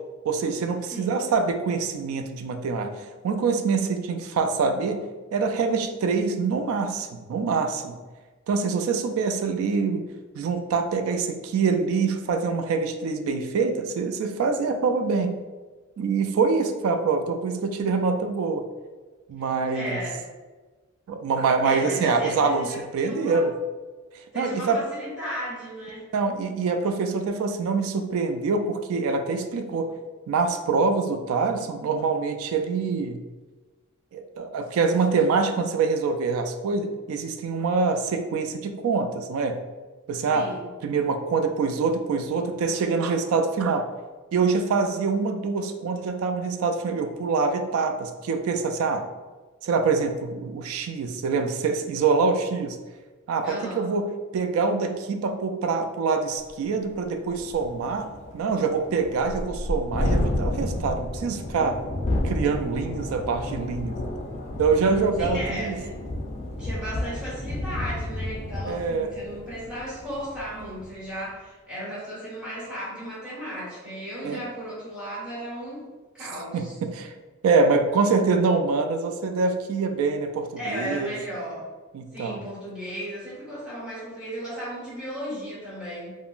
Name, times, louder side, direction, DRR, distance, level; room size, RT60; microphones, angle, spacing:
voice 1, 0.3-2.9 3.2-5.0 5.3-8.0 8.5-10.1 10.4-15.4 16.0-18.7 19.3-20.0 21.1-23.5 24.4-24.8 26.1-29.9 30.3-33.2 34.1-39.6 40.1-40.5 40.8-43.9 44.3-49.1 49.6-52.8 53.3-58.1 58.3-61.8 62.2-64.1 64.6-65.8 68.6-69.1 74.2-74.4 76.5-77.1 77.4-81.1 81.9-82.4, right 4 dB, 70° right, 7 dB, 0.3 m, -25 dB
voice 2, 0.9-1.2 19.4-20.2 21.6-23.5 24.3-26.1 40.3-40.7 53.4-53.9 65.2-66.0 66.6-75.8 76.1-76.8 80.6-81.6 82.1-86.1, equal, 5° right, -10 dB, 1.4 m, -35 dB
Thunderstorm, 56.5-56.6 56.9-57.0 57.3-70.9, left 1 dB, 30° left, 0.4 m, -31 dB
3.6 x 2.0 x 2.4 m, 1.3 s
head